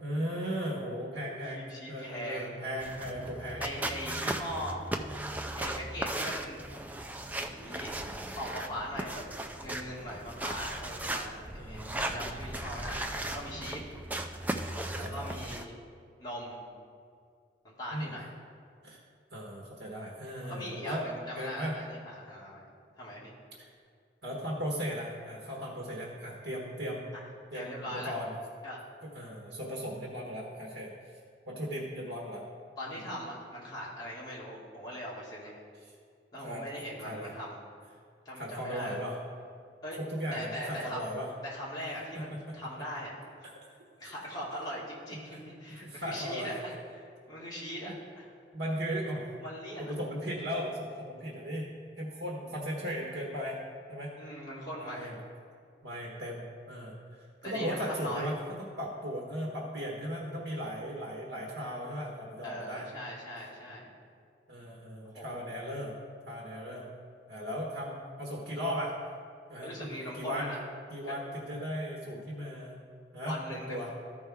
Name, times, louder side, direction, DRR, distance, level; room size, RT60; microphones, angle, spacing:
voice 1, 0.0-3.6 11.6-12.4 14.9-15.3 17.9-18.1 18.8-19.0 19.3-21.0 21.4-21.8 23.6-23.7 24.2-27.1 27.5-28.4 29.0-30.9 31.5-32.4 32.8-33.0 35.8-35.9 36.4-37.3 38.4-39.2 40.0-41.3 42.1-42.6 43.4-43.6 45.1-45.2 45.7-46.6 48.5-49.3 49.8-51.7 52.0-53.6 53.9-54.1 54.8-55.2 55.8-56.9 57.4-62.9 64.5-65.9 66.3-66.9 67.3-68.9 69.5-70.5 70.9-72.8 73.1-73.9, equal, 90° right, -2 dB, 1.3 m, -37 dB
voice 2, 1.5-2.5 3.6-4.8 5.6-6.6 7.3-8.0 8.4-13.8 14.9-15.8 16.2-16.6 17.6-18.3 20.4-22.6 23.0-23.3 27.1-27.3 27.5-28.1 28.6-28.8 32.8-35.6 36.3-37.6 38.3-39.0 39.8-40.0 40.3-41.1 41.4-43.1 44.0-46.7 47.3-48.3 49.4-49.9 54.2-55.1 57.4-58.3 62.4-63.8 65.1-65.5 69.6-70.6 71.0-71.1 73.2-73.9, equal, 20° left, -7 dB, 2.2 m, -40 dB
sound 1, 2.8-15.6, right 1 dB, 10° right, 0.3 m, -37 dB
13.5 x 5.3 x 3.5 m, 2.2 s
head